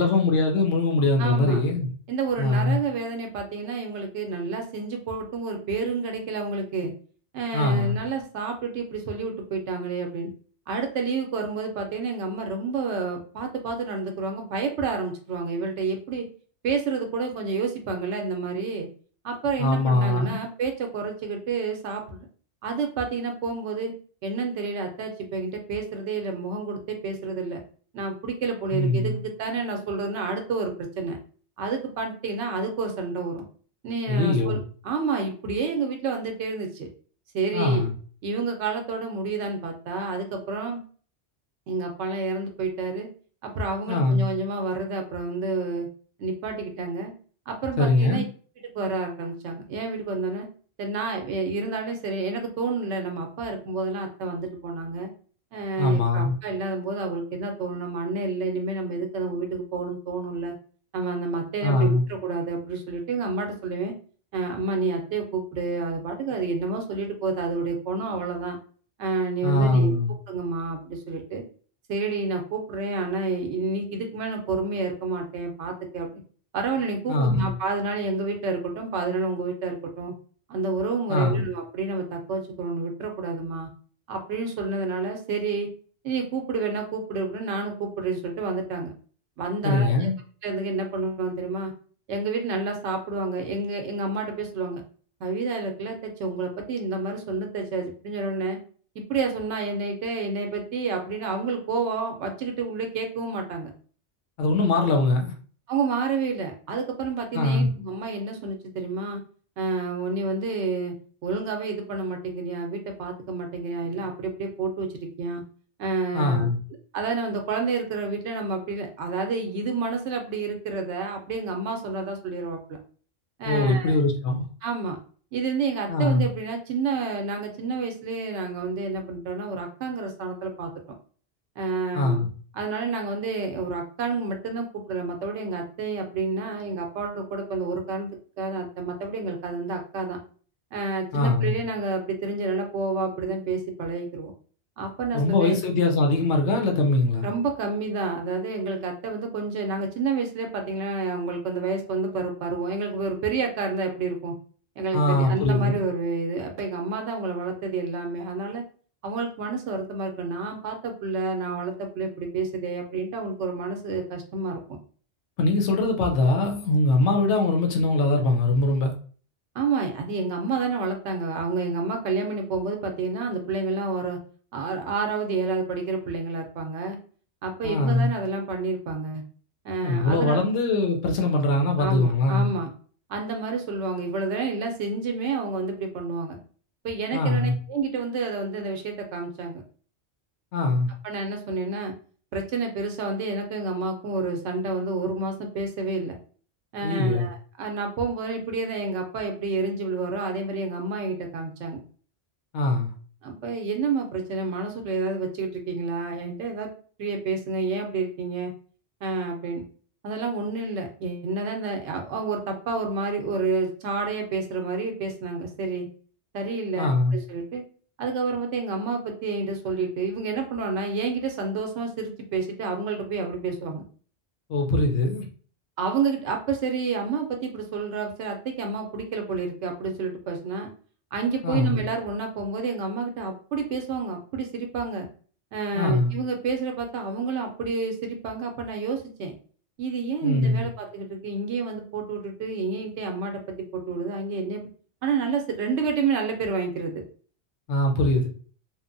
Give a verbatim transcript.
விலகவும் முடியாது, முழுங்க முடியாதுன்ற ஆமா. மாரி. இந்த ஒரு ஆ. நரக வேதனை பார்த்தீங்கன்னா, இவங்களுக்கு நல்லா செஞ்சு போட்டும் ஒரு பேரும் கிடைக்கல அவங்களுக்கு. அ ஆ. நல்லா சாப்பிட்டுட்டு இப்படி சொல்லிவிட்டு போயிட்டாங்களே அப்படின்னு. அடுத்த லீவுக்கு வரும்போது பார்த்தீங்கன்னா, எங்க அம்மா ரொம்ப பார்த்து பார்த்து நடந்துக்குருவாங்க. பயப்பட ஆரம்பிச்சுருவாங்க. இவள்ட்ட எப்படி பேசுறது கூட கொஞ்சம் யோசிப்பாங்கல்ல இந்த மாரி. அப்புறம் என்ன ஆமா. பண்ணாங்கன்னா, பேச்ச குறைச்சுக்கிட்டு சாப்பிடு அது பார்த்தீங்கன்னா போம்போது, என்னன்னு தெரியல அத்தாச்சி இப்ப என்கிட்ட பேசுறதே இல்ல. முகம் குடுத்தே பேசுறதில்ல. நான் புடிக்கல போல இருக்கு. ம். இதுக்கு தானே நான் சொல்றேன்னா, அடுத்த ஒரு பிரச்சனை. அதுக்கு பண்ட்டீங்கன்னா, அதுக்கு ஒரு சண்டை வரும். நீ நான் ஐய்யய்யோ! சொல் ஆமா. இப்படியே எங்க வீட்ல வந்துட்டே இருந்துச்சு. சரி, ஆ. இவங்க காலத்தோட முடியுதான்னு பார்த்தா, அதுக்கப்புறம் எங்க அப்பாலாம் இறந்து போயிட்டாரு. அப்புறம் ஆ. அவங்களும் கொஞ்சம் கொஞ்சமா வர்றத அப்புறம் வந்து நிப்பாட்டிக்கிட்டாங்க. அப்புறம் சரிங்க. பார்த்தீங்கன்னா, என் வீட்டுக்கு வர ஆரம்பிச்சாங்க. என் வீட்டுக்கு வந்தோனே, சரி நான் எ இருந்தாலும் சரி எனக்கு தோணும்ல நம்ம அப்பா இருக்கும்போதெல்லாம் அத்தை வந்துட்டு போனாங்க. அ ஆமா. இப்ப அப்பா இல்லாதம்போது அவங்களுக்கு என்ன தோணும்? நம்ம அண்ணன் இல்ல. இனிமே நம்ம எதுக்கு அவங்க வீட்டுக்கு போகணும்னு தோணும்ல. நம்ம நம்ம அத்தைய ஆ. அப்படி விட்டுறக்கூடாது அப்படின்னு சொல்லிட்டு எங்க அம்மாட்ட சொல்லுவேன். அ அம்மா நீ அத்தைய கூப்பிடு. அது பாட்டுக்கு அது என்னமோ சொல்லிட்டு போகுது. அதோடைய குணம் அவ்வளோதான். அ நீ வந்து நீ ஆ. கூப்பிடுங்கம்மா அப்படி சொல்லிட்டு. சரிடி நான் கூப்பிடுறேன். ஆனா இன்னைக்கு இதுக்கு மேல நான் பொறுமையா இருக்க மாட்டேன். பார்த்துக்க அப்படி. பரவாயில்ல நீ ஆ. கூப்பிடுமா. பாதி நாள் எங்க வீட்ல இருக்கட்டும். பாதி நாள் உங்க வீட்ல இருக்கட்டும். அந்த உறவு ஆ. முறையில நம்ம அப்படியே நம்ம தக்க வச்சுக்கிறோம். விட்டுறக்கூடாதும்மா. அப்படின்னு சொன்னதுனால, சரி நீ கூப்பிடு வேணா கூப்பிடு அப்படின்னு நானும் கூப்பிடுறேன்னு சொல்லிட்டு வந்துட்டாங்க. வந்தா சரிங்க. எங்க வீட்ல இருந்துங்க என்ன பண்ணுவாங்க தெரியுமா? எங்க வீட்ல நல்லா சாப்பிடுவாங்க. எங்க எங்க அம்மாட்ட போய் சொல்லுவாங்க. "கவிதா இருக்குல்ல அத்தச்சி உங்கள பத்தி இந்த மாரி சொன்னுது அத்தச்சி" அப்படின்னு சொன்னோனே, "இப்படியா சொன்னா என்னைட்ட என்னைய பத்தி?" அப்படின்னு அவங்களுக்கு கோவம் வச்சுக்கிட்டு உள்ள கேட்கவும் மாட்டாங்க. அது இன்னும் மாறல அவங்க. அவங்க மாறவே இல்ல. அதுக்கப்புறம் ஆ. பார்த்தீங்கன்னா, எங்க அம்மா என்ன சொன்னுச்சு தெரியுமா? "அ நீ வந்து ஒழுங்காவே இது பண்ண மாட்டேங்கிறியா? வீட்ட பார்த்துக்க மாட்டேங்கிறியா? எல்லாம் அப்படி அப்படியே போட்டு வச்சிருக்கியா? அ ஆ. அதாவது நம்ம இந்த குழந்தை இருக்கிற வீட்ல நம்ம அப்படி இல்ல. அதாவது இது மனசுல அப்படி இருக்கிறத, அப்படியே எங்க அம்மா சொன்னதா சொல்லிருவாப்புல. அ ஓ! இப்படி ஒரு விஷயம். ஆமா. இது வந்து எங்க ஆ. அத்தை வந்து எப்படின்னா, சின்ன நாங்க சின்ன வயசுலயே நாங்க வந்து என்ன பண்ணிட்டோம்னா, ஒரு அக்காங்கிற ஸ்தானத்துல பார்த்துட்டோம். அ ஆ. அதனால நாங்க வந்து ஒரு அக்கான்னு மட்டும் தான் கூப்பிடுறோம். மத்தபடி எங்க அத்தை அப்டின்னா, எங்க அப்பாவோட கூட பிறந்த ஒரு காரணத்துக்காக தான் அத்தை. மத்தபடி எங்களுக்கு அது வந்து அக்கா தான். அ ஆ. சின்ன பிள்ளையிலயே நாங்க அப்டி தெரிஞ்சனால போவா அப்டிதான் பேசி பழகிக்கிருவோம். அப்ப நான் ரொம்ப சொன்னேன், வயசு வித்தியாசம் அதிகமா இருக்கா? இல்ல கம்மிங்களா? ரொம்ப கம்மி தான். அதாவது எங்களுக்கு அத்தை வந்து கொஞ்சம் நாங்க சின்ன வயசுலயே பார்த்தீங்கன்னா, அவங்களுக்கு அந்த வயசுக்கு வந்து பரு பருவம். எங்களுக்கு ஒரு பெரிய அக்கா இருந்தா எப்டி இருக்கும்? ஆ எங்களுக்கு பெரிய அந்த புரியுது. மாரி ஒரு இது. அப்ப எங்க அம்மா தான் அவங்கள வளர்த்தது எல்லாமே. அதனால அவங்களுக்கு மனசு வருத்தமா இருக்கு. நான் பார்த்த புள்ள, நான் வளர்த்த புள்ள இப்டி பேசுதே அப்டின்ட்டு அவங்களுக்கு ஒரு மனசு கஷ்டமா இருக்கும். இப்ப நீங்க சொல்றத பார்த்தா, உங்க அம்மாவ விட அவங்க ரொம்ப சின்னவங்களா தான் இருப்பாங்க. ரொம்ப ரொம்ப. ஆமா. அது எங்க அம்மா தானே வளர்த்தாங்க. அவங்க எங்க அம்மா கல்யாணம் பண்ணி போம்போது பார்த்தீங்கன்னா, அந்த பிள்ளைங்கலாம் ஒரு ஆ ஆறாவது, ஏழாவது படிக்கிற பிள்ளைங்களா இருப்பாங்க. அப்ப ஆ. இவங்க தானே அதெல்லாம் பண்ணியிருப்பாங்க. அ இவ்வளோ அதனா வளர்ந்து பிரச்சனை பண்றாங்கன்னா ஆமா, பார்த்துக்கோங்களேன். ஆமா. அந்த மாரி சொல்லுவாங்க. இவ்வளோ தூரம் எல்லாம் செஞ்சுமே அவங்க வந்து இப்டி பண்ணுவாங்க. இப்ப ஆ. எனக்கு என்னன்னா, என்கிட்ட வந்து அத வந்து அந்த விஷயத்த காமிச்சாங்க. ஆ. அப்ப நான் என்ன சொன்னேன்னா, பிரச்சனை பெருசா வந்து எனக்கும் எங்க அம்மாவுக்கும் ஒரு சண்டை வந்து ஒரு மாசம் பேசவே இல்ல. அ ஐய்யய்யோ! நான் போம்போது இப்படியே தான் எங்க அப்பா எப்படி எரிஞ்சு விழுவாரோ, அதே மாரி எங்க அம்மா என்கிட்ட காமிச்சாங்க. ஆ. அப்ப "என்னம்மா பிரச்சனை? மனசுக்குள்ள ஏதாவது வச்சுக்கிட்டு இருக்கீங்களா? என்கிட்ட ஏதாவது ஃப்ரீயா பேசுங்க. ஏன் அப்படி இருக்கீங்க?" அ அப்படின்னு. அதெல்லாம் ஒண்ணும் இல்ல. என்னதான் இந்த அ அவங்க ஒரு தப்பா ஒரு மாரி ஒரு சாடையா பேசுற மாரி பேசுனாங்க. சரி, சரியில்ல ஆ. அப்படின்னு சொல்லிட்டு, அதுக்கப்புறம் பாத்தா எங்க அம்மாவ பத்தி என்கிட்ட சொல்லிட்டு, இவங்க என்ன பண்ணுவாங்கன்னா, என்கிட்ட சந்தோஷமா சிரிச்சு பேசிட்டு, அவங்கள்ட்ட போய் அப்படி பேசுவாங்க. ஓ! புரியுது. அவங்க கிட்ட அப்ப சரி அம்மாவ பத்தி இப்படி சொல்றா, சரி அத்தைக்கு அம்மாவ புடிக்கல போல இருக்கு அப்படின்னு சொல்லிட்டு பேசுனா, அங்கே ஆ. போய் நம்ம எல்லாரும் ஒண்ணா போம்போது எங்க அம்மாகிட்ட அப்படி பேசுவாங்க, அப்படி சிரிப்பாங்க. அ ஆ. இவங்க பேசுறத பார்த்தா அவங்களும் அப்படி சிரிப்பாங்க. அப்ப நான் யோசிச்சேன். இது ஏன் இந்த ம். வேலை பார்த்துக்கிட்டு இருக்கு? இங்கேயே வந்து போட்டு விட்டுட்டு, எங்ககிட்டயே அம்மாட்ட பத்தி போட்டு விடுது. அங்கே என்னைய ப ஆனா நல்ல ஸ் ரெண்டு பேர்ட்டயுமே நல்ல பேர் வாங்கிக்கிறது. ஆ புரியுது.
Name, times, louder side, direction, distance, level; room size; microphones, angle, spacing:
voice 1, 0.0-1.9 2.4-2.8 7.5-8.0 19.6-20.4 28.7-29.2 34.1-34.6 37.5-37.9 43.9-44.3 47.8-48.2 55.8-56.3 61.6-62.0 69.4-70.1 77.1-77.5 81.1-81.4 89.6-90.1 104.4-105.3 107.3-107.7 116.1-116.6 123.4-124.4 125.9-126.3 131.9-132.3 141.1-141.6 145.1-147.3 154.9-155.8 165.4-168.9 177.6-178.1 179.8-182.5 187.1-187.6 190.5-190.9 196.8-197.3 202.5-202.9 216.8-217.2 224.5-225.3 231.4-231.8 235.7-236.1 240.2-240.7 247.7-248.3, left 2 dB, 85° left, 0.9 m, -22 dB
voice 2, 1.2-1.6 2.1-6.9 7.3-10.3 10.7-16.2 16.6-18.9 19.2-22.3 22.6-23.9 24.2-27.6 27.9-31.2 31.6-33.5 33.8-34.6 34.8-36.9 37.3-37.9 38.2-40.8 41.7-43.1 43.4-45.9 46.2-47.1 47.5-48.2 48.7-50.5 50.8-55.1 55.5-60.5 60.9-63.9 64.3-68.6 69.0-69.9 70.3-71.4 71.9-76.2 76.5-80.1 80.5-83.7 84.1-85.7 86.0-88.9 89.4-90.1 90.4-91.7 92.1-94.8 95.2-98.6 99.1-103.7 105.7-109.2 109.6-110.9 111.2-115.4 115.8-116.5 116.9-122.8 123.4-124.0 124.6-125.0 125.3-130.7 131.6-132.2 132.5-138.1 138.4-140.2 140.7-144.3 144.8-145.6 147.2-154.3 154.8-158.6 159.0-164.8 169.5-174.2 174.5-177.0 177.4-179.2 179.6-180.4 181.8-182.7 183.1-186.4 186.8-189.6 191.0-191.9 192.3-196.2 196.7-201.8 203.2-206.7 207.0-208.5 209.0-209.6 210.0-215.9 216.3-217.6 218.0-223.8 225.8-230.7 231.1-235.1 235.5-239.3 239.8-243.4 243.7-244.7 245.0-247.0, right 4 dB, 90° right, 0.9 m, -29 dB
2.9 x 2.0 x 2.5 m
omnidirectional pair, 1.1 m